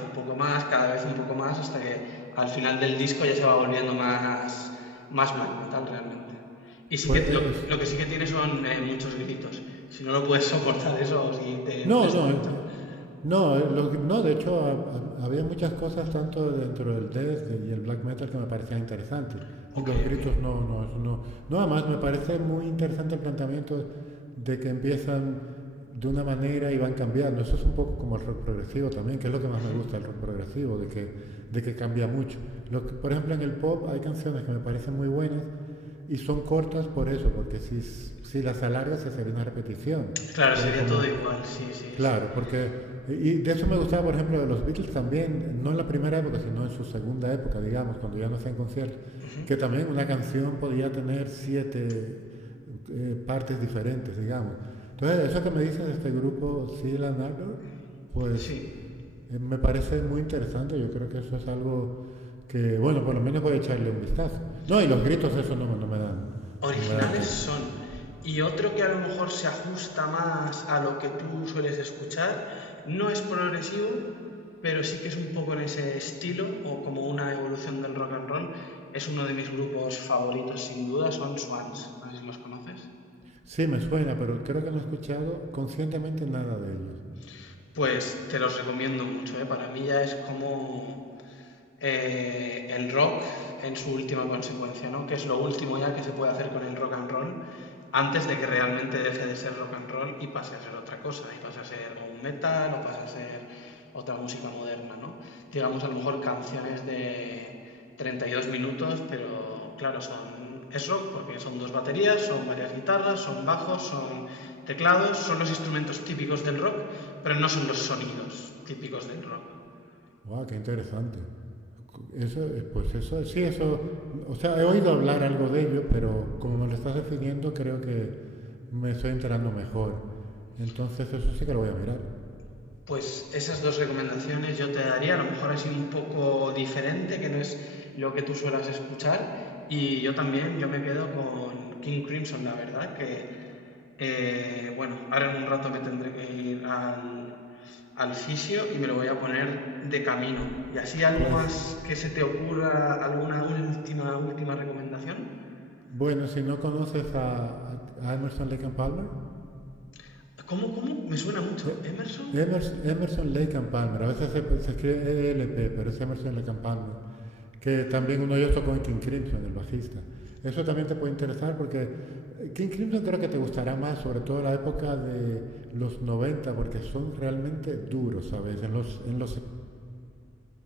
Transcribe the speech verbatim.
un poco más, cada vez un poco más, hasta que al final del disco ya se va volviendo más, más black metal realmente. Y sí que, lo, lo que sí que tiene son eh, muchos gritos. Si no lo puedes soportar eso, si te... No, no, no, lo, no, de hecho a, a, había muchas cosas tanto dentro del death y el black metal que me parecían interesantes. Okay, los gritos okay. no, no, no. No, además me parece muy interesante el planteamiento de que empiezan de una manera y van cambiando. Eso es un poco como el rock progresivo también, que es lo que más me gusta del rock progresivo, de que, de que cambia mucho. Lo que, por ejemplo, en el pop hay canciones que me parecen muy buenas y son cortas por eso, porque si, si las alargas se sería una repetición. Claro, sería todo igual, sí, sí. Claro, porque... Y de eso me gustaba, por ejemplo, de los Beatles también, no en la primera época, sino en su segunda época, digamos, cuando ya no hacían conciertos, uh-huh. que también una canción podía tener siete eh, partes diferentes, digamos. Entonces, eso que me dices de este grupo, Seal and Ardor, pues sí. eh, me parece muy interesante. Yo creo que eso es algo que, bueno, por lo menos voy a echarle un vistazo. No, y los gritos, eso no, no me dan. Originales no me dan. Son. Y otro que a lo mejor se ajusta más a lo que tú sueles escuchar, no es progresivo, pero sí que es un poco en ese estilo, o como una evolución del rock and roll. Es uno de mis grupos favoritos, sin duda, son Swans. No sé si los conoces. Sí, me suena, pero creo que no he escuchado conscientemente nada de ellos. Pues te los recomiendo mucho, ¿eh? Para mí ya es como eh, el rock en su última consecuencia, ¿no? Que es lo último ya que se puede hacer con el rock and roll, antes de que realmente deje de ser rock and roll y pase a ser otra cosa, y pase a ser un metal o pase a ser otra música moderna, ¿no? Digamos, a lo mejor canciones de treinta y dos minutos, pero claro, son, es rock porque son dos baterías, son varias guitarras, son bajos, son teclados, son los instrumentos típicos del rock, pero no son los sonidos típicos del rock. ¡Wow, qué interesante! Eso, pues eso, sí, eso, o sea, he oído hablar algo de ello, pero como me lo estás definiendo, creo que me estoy enterando mejor. Entonces, eso sí que lo voy a mirar. Pues esas dos recomendaciones yo te daría, a lo mejor así un poco diferente, que no es lo que tú suelas escuchar. Y yo también, yo me quedo con King Crimson, la verdad, que, eh, bueno, ahora en un rato me tendré que ir al... al fisio y me lo voy a poner de camino. Y así algo más que se te ocurra, alguna última última recomendación. Bueno, si no conoces a, a Emerson, Lake and Palmer. ¿Cómo? ¿Cómo? Me suena mucho. ¿Emerson? Emerson, Emerson Lake and Palmer. A veces se, se escribe E L P, pero es Emerson, Lake and Palmer. Que también uno de ellos tocó en King Crimson, el bajista. Eso también te puede interesar porque King Crimson creo que te gustará más, sobre todo la época de los noventa, porque son realmente duros, ¿sabes? En los, en los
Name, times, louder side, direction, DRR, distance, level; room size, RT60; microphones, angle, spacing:
voice 1, 0.0-6.4 6.7-12.5 12.9-13.0 19.7-20.3 29.6-29.8 40.3-42.0 49.2-49.5 58.4-58.7 66.6-74.0 74.6-82.8 87.3-91.0 91.8-107.5 108.0-119.4 130.6-130.7 132.9-143.4 144.0-147.3 147.6-155.2 160.0-160.1 160.5-162.3 167.7-168.3, left 3 dB, 90° left, 7 dB, 0.9 m, -29 dB
voice 2, 7.0-7.6 11.8-12.7 13.2-19.4 19.7-23.9 24.4-25.4 25.9-32.4 32.7-35.5 36.1-40.1 40.5-41.0 42.0-42.8 43.1-52.2 52.7-54.6 55.0-57.6 58.1-58.5 59.3-61.9 62.5-64.4 64.7-66.3 66.7-67.3 83.5-87.0 120.2-121.2 121.9-128.1 128.7-130.0 130.6-132.1 151.2-151.5 155.9-159.1 161.6-161.8 162.3-167.0 167.6-170.0 170.4-175.4 175.7-179.4, right 2 dB, 35° right, 8 dB, 0.5 m, -28 dB
10.5 x 6.8 x 7.9 m, 2.7 s
head